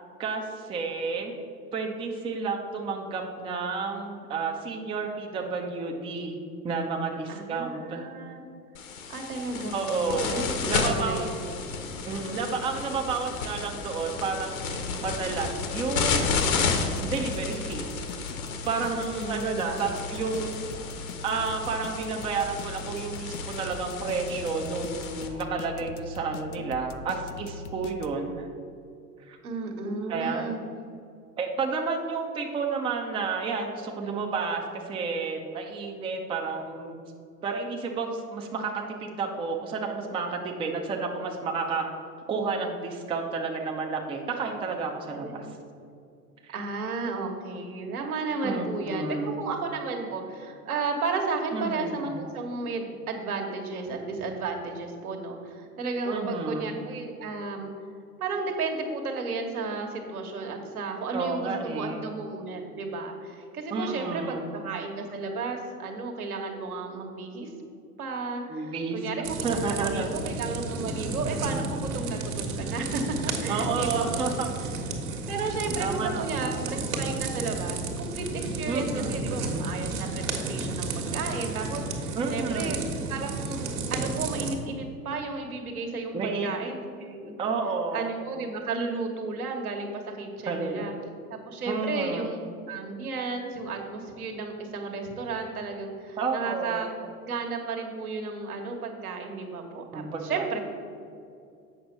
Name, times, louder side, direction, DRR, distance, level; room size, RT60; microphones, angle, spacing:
voice 1, 0.2-1.3 1.7-6.4 6.6-8.1 9.7-11.3 12.0-16.3 17.0-17.9 18.6-20.5 21.2-28.5 29.2-29.4 30.1-30.7 31.4-37.0 37.4-41.8 42.3-45.5 46.4-46.6 48.4-49.3 51.5-52.1 56.1-56.7 61.1-62.2 63.7-64.5 68.5-69.0 69.4-70.1 73.5-74.5 75.8-76.4 78.7-79.2 82.2-82.9 86.1-86.5 87.4-88.1 90.5-90.9 91.7-92.3 96.2-96.9 99.9-100.5, right 4 dB, 10° right, 2 dB, 0.5 m, -31 dB
voice 2, 7.3-8.5 9.1-11.6 19.1-20.0 29.4-30.6 45.1-45.4 46.5-57.7 58.2-67.5 68.0-69.4 69.6-74.1 75.3-82.8 83.1-83.6 83.9-87.3 87.9-90.9 91.3-92.4 92.7-96.9 97.3-100.6, right 3 dB, 65° right, 2 dB, 1.4 m, -33 dB
sound 1, 8.7-25.3, left 5 dB, 60° left, 1.2 m, -32 dB
sound 2, 16.2-28.4, left 3 dB, 45° left, 0.5 m, -41 dB
sound 3, 69.2-84.5, right 3 dB, 50° right, 1.4 m, -32 dB
8.1 x 5.8 x 5.4 m, 2.4 s
figure-of-eight pair, 85°, 46 cm